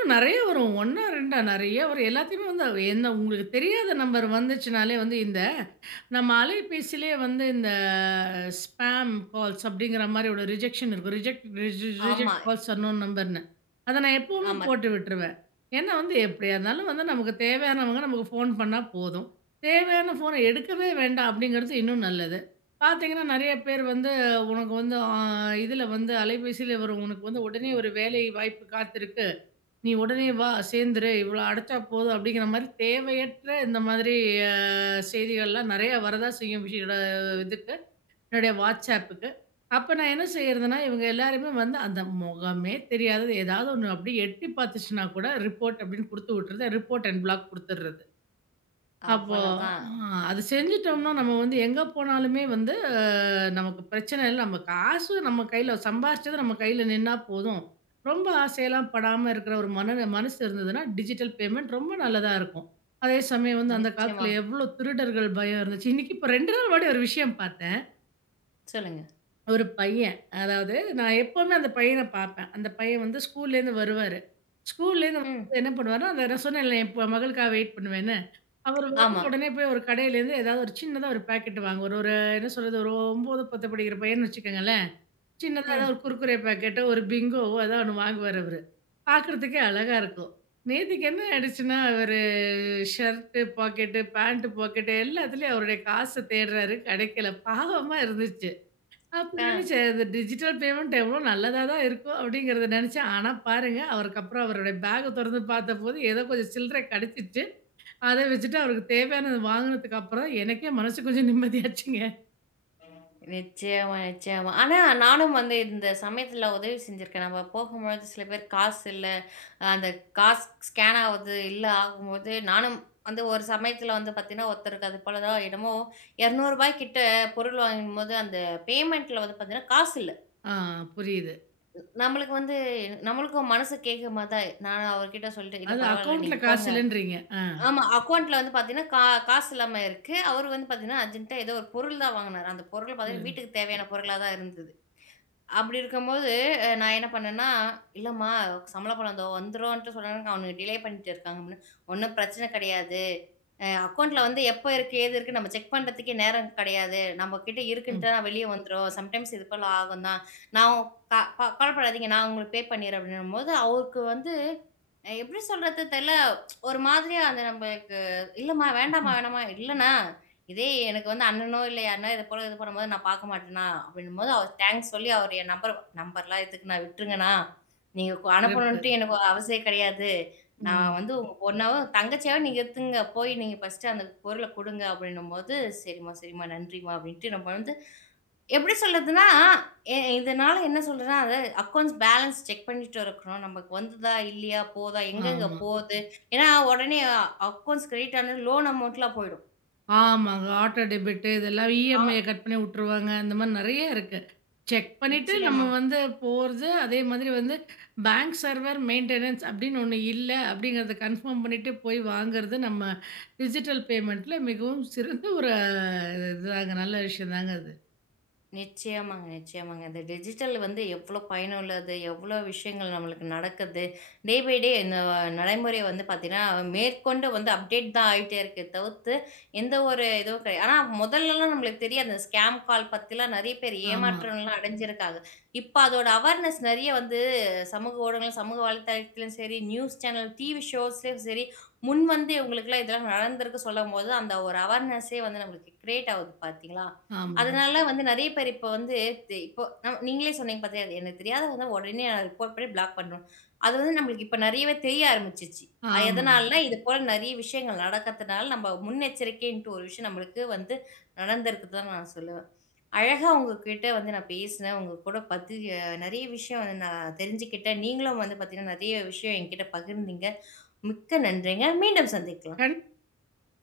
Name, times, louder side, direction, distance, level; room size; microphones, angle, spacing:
voice 1, 0.0-13.4 13.9-15.3 15.7-19.3 19.6-22.4 22.8-29.3 29.8-37.8 38.3-39.3 39.7-47.9 49.1-57.6 58.0-62.6 63.0-67.8 69.5-74.2 74.8-78.2 78.6-84.9 85.4-88.6 89.1-90.3 90.7-98.5 99.1-107.5 108.0-112.1 130.4-131.4 135.7-137.6 143.1-143.4 157.9-158.0 169.0-169.1 178.4-178.8 180.6-181.0 195.1-195.6 199.9-204.2 204.7-217.8 233.8-234.2 247.1-247.6 255.8-256.4 272.6-272.7, right 5 dB, 45° right, 0.5 m, -27 dB
voice 2, 12.0-12.5 14.4-14.7 49.0-49.9 63.7-64.3 68.7-69.1 75.2-75.5 79.0-79.3 85.7-85.9 99.4-99.6 112.8-120.4 120.8-130.1 131.7-136.8 137.6-144.7 145.5-151.6 151.9-153.2 153.6-164.6 165.0-170.1 170.5-177.5 177.9-180.2 180.6-188.0 188.5-196.0 196.3-199.4 201.9-202.1 205.3-205.7 218.5-245.6 245.8-246.9 247.4-253.2 253.6-262.4 262.9-272.6, left 5 dB, 35° left, 0.5 m, -27 dB
9.1 x 4.8 x 3.3 m
head